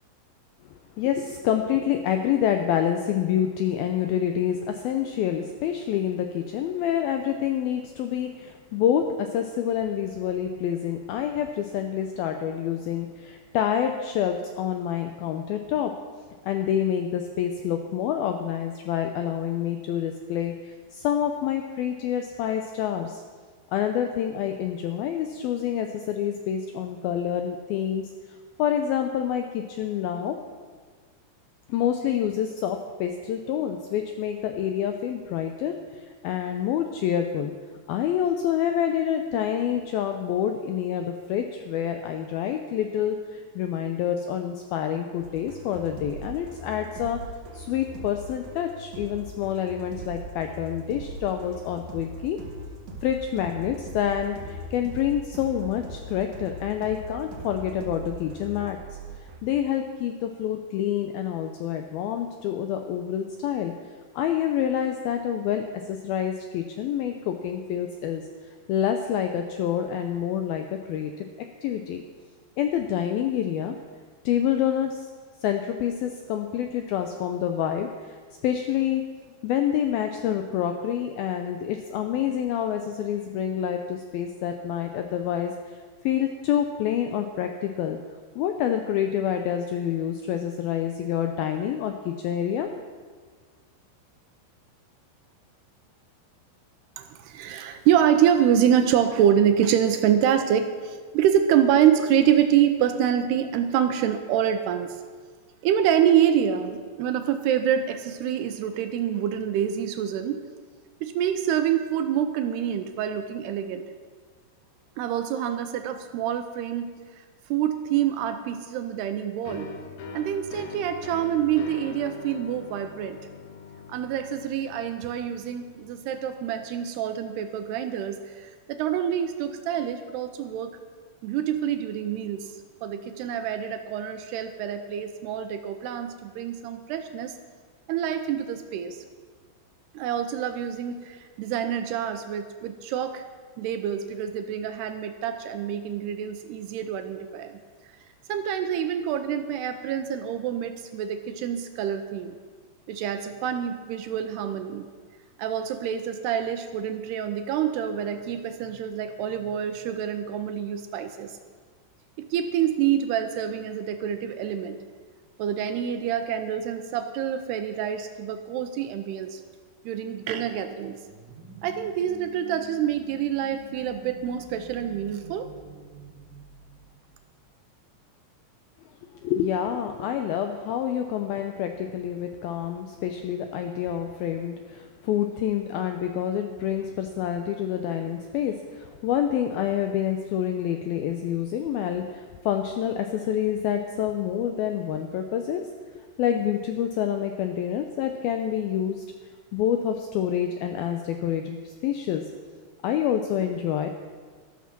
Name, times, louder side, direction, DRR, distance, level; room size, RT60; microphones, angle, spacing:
voice 1, 1.0-15.9 16.4-23.2 23.7-28.1 28.6-30.4 31.7-37.5 37.9-47.2 47.5-52.4 53.0-58.8 59.2-63.7 64.1-68.2 68.7-71.3 71.6-72.0 72.6-73.8 74.3-75.1 75.4-78.2 78.4-79.0 79.4-85.5 86.0-88.0 88.4-92.7 179.1-195.6 196.2-199.0 199.5-202.3 202.8-203.9, left 9 dB, 80° left, 6 dB, 2.1 m, -27 dB
sound 1, 45.2-59.4, right 1 dB, 55° right, 2.8 m, -40 dB
voice 2, 97.0-104.9 105.6-110.4 111.0-113.8 115.0-116.9 117.5-119.7 120.1-123.2 123.9-130.7 131.2-132.5 132.8-137.3 137.9-139.0 139.9-143.2 143.6-147.6 148.3-152.4 152.9-154.9 155.4-161.3 162.2-164.8 165.4-169.4 169.9-171.0 171.6-175.5, right 9 dB, 75° right, 8 dB, 2.6 m, -26 dB
sound 2, 119.4-126.9, left 4 dB, 65° left, 3.2 m, -42 dB
sound 3, 171.0-177.5, right 1 dB, 30° right, 0.4 m, -48 dB
13.0 x 13.0 x 5.9 m, 1.5 s
omnidirectional pair, 5.1 m